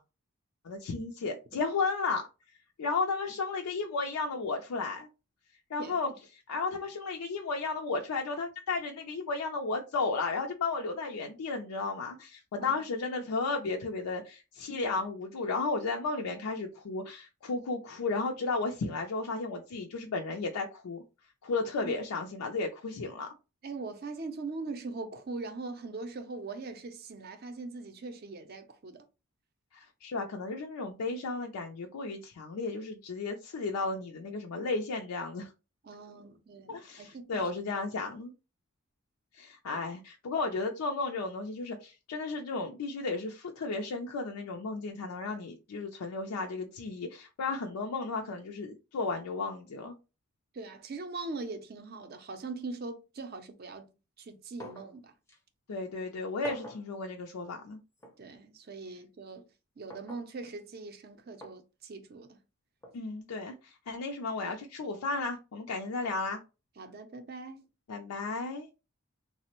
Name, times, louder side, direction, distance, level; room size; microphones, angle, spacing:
voice 1, 0.6-2.3 2.8-5.1 5.7-6.1 6.5-21.0 21.4-23.3 29.7-35.5 36.7-38.3 39.3-49.9 55.7-57.8 62.9-66.4 67.9-68.7, left 3 dB, 85° left, 0.4 m, -34 dB
voice 2, 23.6-29.0 35.8-37.5 39.7-39.9 50.5-53.9 54.2-55.1 58.2-59.5 59.8-62.4 66.8-67.6, right 3 dB, 45° right, 0.4 m, -41 dB
sound 1, 54.6-54.9 55.3-55.4 56.4-56.9 58.0-58.2 59.9-60.3 61.4-61.6 62.8-63.0, equal, 10° left, 0.4 m, -44 dB
3.2 x 2.0 x 2.9 m
head